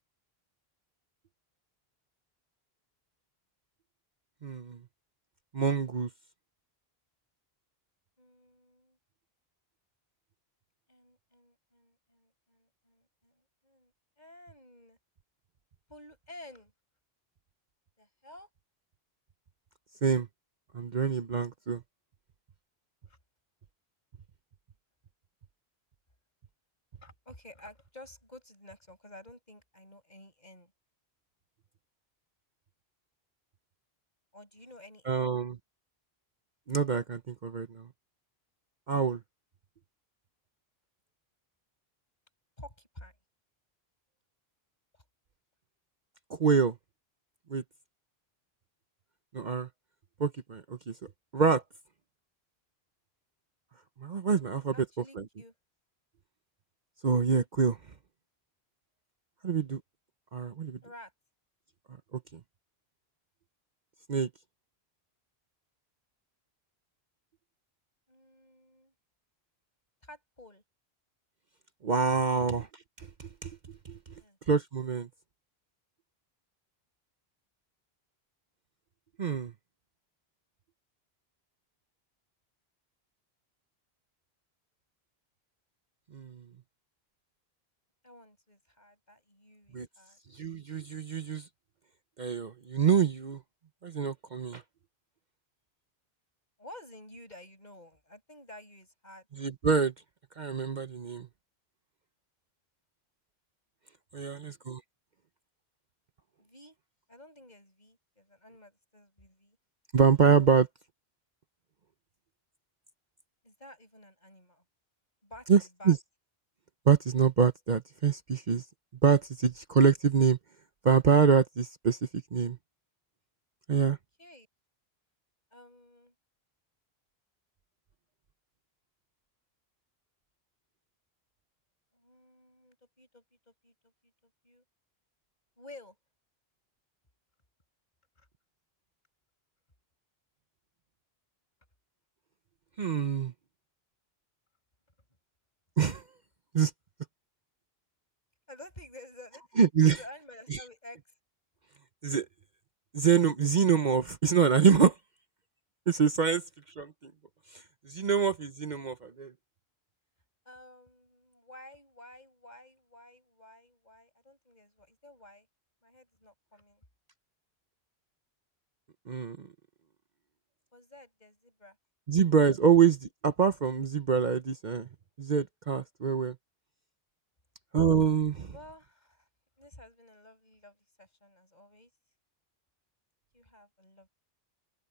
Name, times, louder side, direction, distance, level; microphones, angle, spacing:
voice 1, 4.4-4.8 5.5-6.1 20.0-20.3 20.7-21.8 35.1-35.6 36.7-37.8 38.9-39.2 46.3-46.7 47.5-47.6 49.3-49.7 50.2-50.9 51.3-51.6 54.0-54.7 55.2-55.3 57.0-57.8 59.4-59.8 60.3-60.8 64.1-64.3 71.8-72.6 73.4-73.5 74.5-75.1 79.2-79.5 86.1-86.3 89.7-89.9 90.4-91.4 92.2-93.4 93.8-94.6 99.4-99.9 100.4-101.3 104.1-104.8 109.9-110.7 115.5-115.6 115.9-116.0 116.9-118.6 119.0-120.4 120.8-122.6 123.7-124.0 142.8-143.3 145.8-146.0 146.5-146.7 149.6-150.0 150.5-150.6 152.0-152.3 152.9-154.9 155.9-156.4 156.8-157.1 157.9-159.3 169.1-169.4 172.1-174.9 175.2-176.3 177.7-178.5, right 6 dB, 50° right, 0.9 m, -25 dB
voice 2, 8.2-9.0 10.9-15.0 15.9-16.7 18.0-18.5 23.1-23.2 27.0-30.7 34.3-35.3 42.6-43.1 44.9-45.0 54.6-55.5 60.8-61.1 68.1-68.9 70.0-70.6 72.3-72.5 74.2-74.4 88.0-90.2 96.6-99.3 104.1-104.4 106.4-106.8 107.1-109.6 113.4-114.6 115.2-116.0 123.8-124.5 125.5-126.1 131.9-134.6 135.6-136.0 138.2-138.3 148.5-149.4 149.8-151.0 157.9-158.1 160.4-165.5 165.8-166.8 170.7-171.8 172.1-172.4 178.5-179.3 179.6-181.9 183.3-184.1, left 1 dB, 45° left, 8.2 m, -52 dB
omnidirectional pair, 1.1 m